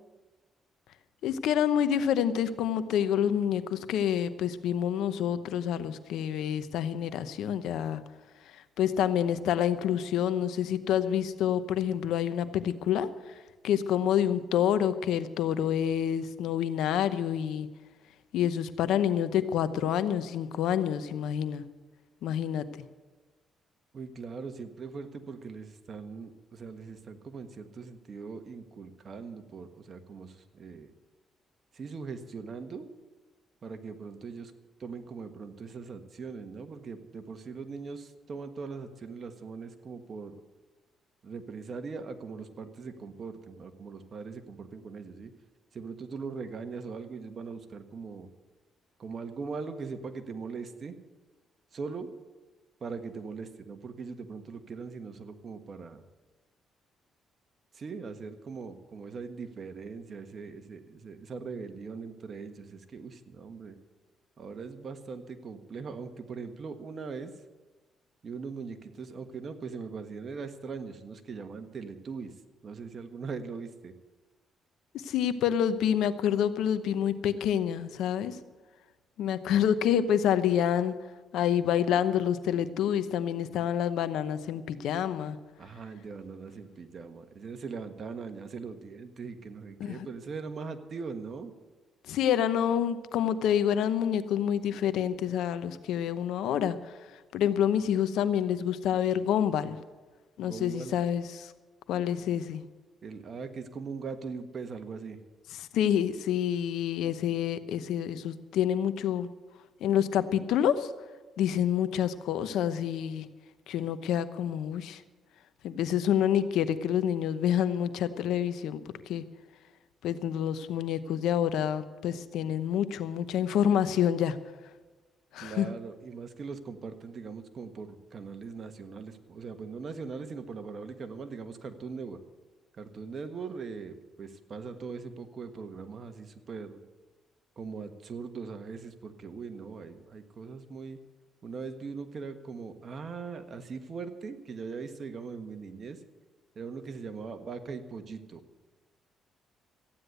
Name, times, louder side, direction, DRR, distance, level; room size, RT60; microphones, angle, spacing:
voice 1, 1.2-8.0 8.8-13.1 13.6-17.7 18.3-21.6 22.2-22.6 75.0-78.4 79.2-80.9 81.3-85.4 89.8-90.1 92.1-97.0 97.3-99.8 100.4-101.5 101.9-102.6 105.6-109.3 109.8-110.9 111.4-113.3 113.7-115.0 115.6-118.8 119.1-119.2 120.0-124.4 125.3-125.7, left 9 dB, 85° left, 12 dB, 0.8 m, -28 dB
voice 2, 23.9-30.9 31.7-32.9 33.6-34.5 34.8-40.4 41.2-45.3 45.7-48.3 49.0-51.0 51.7-52.1 52.8-56.0 57.7-63.8 64.4-67.3 68.2-72.3 72.6-73.9 85.6-91.5 100.4-101.0 103.0-105.2 125.4-132.2 132.8-136.8 137.6-141.0 141.4-146.0 146.5-148.4, right 5 dB, 50° right, 7 dB, 1.5 m, -40 dB
15.0 x 9.7 x 8.0 m, 1.3 s
cardioid pair, 90°, 0 cm